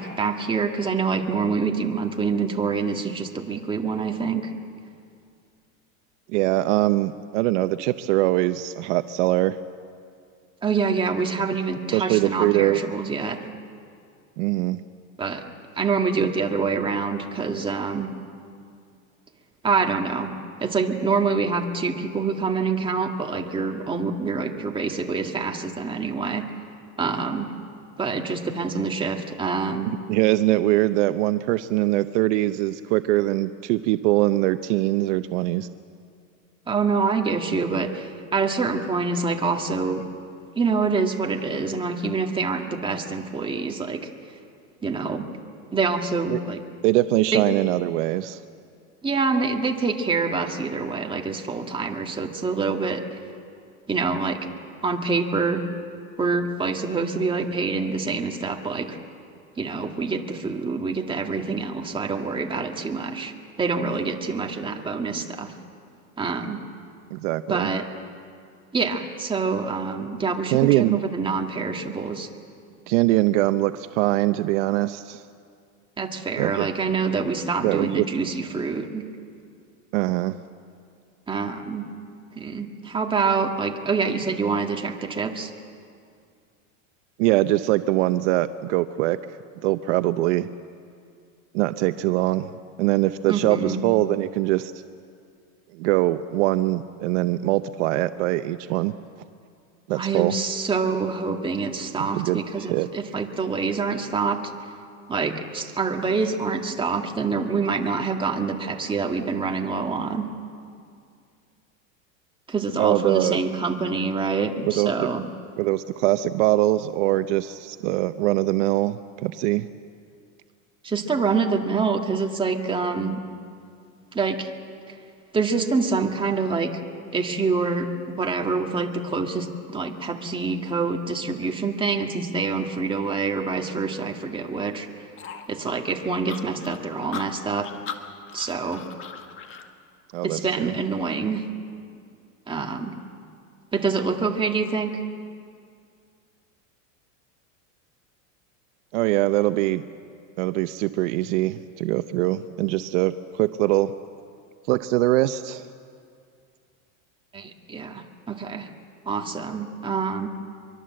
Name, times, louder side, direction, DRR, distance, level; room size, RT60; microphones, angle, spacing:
voice 1, 0.0-4.5 10.6-13.5 15.2-15.4 15.8-18.1 19.6-20.3 20.6-26.4 27.0-27.5 28.0-29.9 36.7-40.1 40.5-44.1 44.8-45.3 45.7-46.6 47.3-47.4 49.0-53.0 53.9-54.5 54.8-55.7 56.2-59.0 59.6-65.5 66.2-66.6 67.5-67.8 68.7-72.3 76.0-79.0 81.3-81.9 82.4-85.5 93.3-93.8 100.0-104.5 105.1-110.3 112.5-115.2 120.8-123.2 124.1-124.5 124.9-125.0 125.3-126.8 127.1-135.1 135.5-137.7 138.3-138.8 140.2-141.4 142.5-143.0 143.7-145.0 157.3-158.7 159.1-160.3, right 4 dB, 10° right, 3 dB, 1.9 m, -26 dB
voice 2, 6.3-9.6 11.9-12.8 14.4-14.8 30.1-35.7 46.3-46.4 46.8-48.4 67.1-67.7 70.5-71.0 72.9-75.2 76.4-76.7 77.6-78.3 79.9-80.4 87.2-89.2 89.6-90.5 91.5-92.5 92.8-94.7 95.7-98.9 99.9-100.3 102.1-102.4 102.7-102.9 112.8-113.4 114.6-114.9 115.6-119.7 140.1-140.7 148.9-149.8 150.4-153.9 154.7-155.7, right 16 dB, 60° right, 12 dB, 0.8 m, -22 dB
sound 1, 135.2-139.7, left 7 dB, 30° left, 1.8 m, -38 dB
24.0 x 23.5 x 7.7 m, 2.3 s
supercardioid pair, 140°, 41 cm